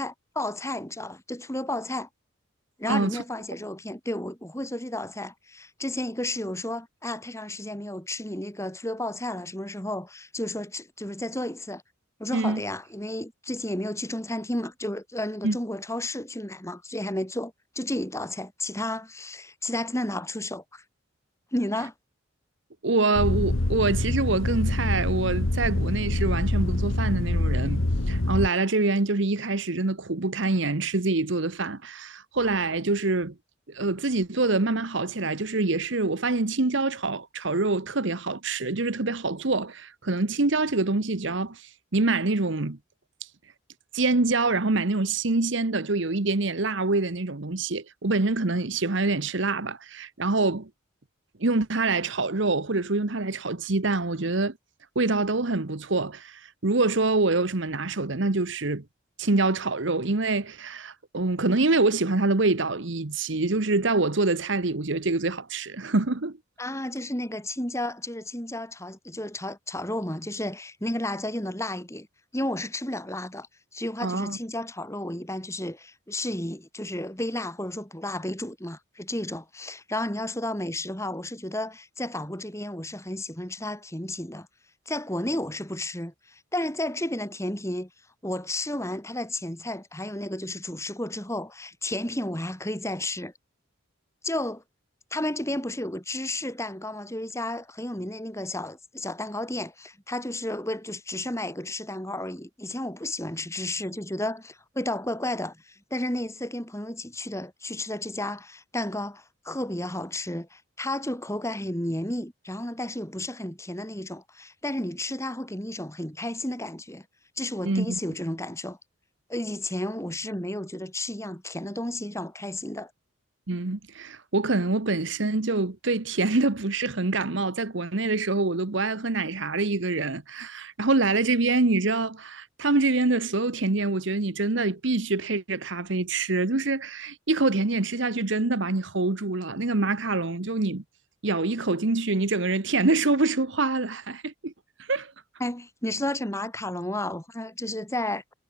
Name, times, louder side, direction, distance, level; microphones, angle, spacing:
voice 1, 0.0-2.1 2.8-11.8 12.2-20.8 21.5-21.9 66.6-72.1 72.3-73.5 73.7-84.5 84.9-87.9 88.2-93.3 94.2-94.6 95.1-117.1 117.4-118.8 119.3-122.9 145.4-148.3, left 1 dB, 15° left, 5.9 m, -32 dB
voice 2, 2.9-3.2 12.3-12.6 15.4-15.6 22.8-33.3 33.7-42.8 43.9-50.7 51.4-54.5 54.9-58.8 59.2-66.4 74.0-74.4 117.6-118.0 123.5-140.8 141.2-144.5 144.8-145.1, right 3 dB, 65° right, 1.2 m, -25 dB
sound 1, 23.1-28.5, left 1 dB, 80° left, 1.6 m, -25 dB
head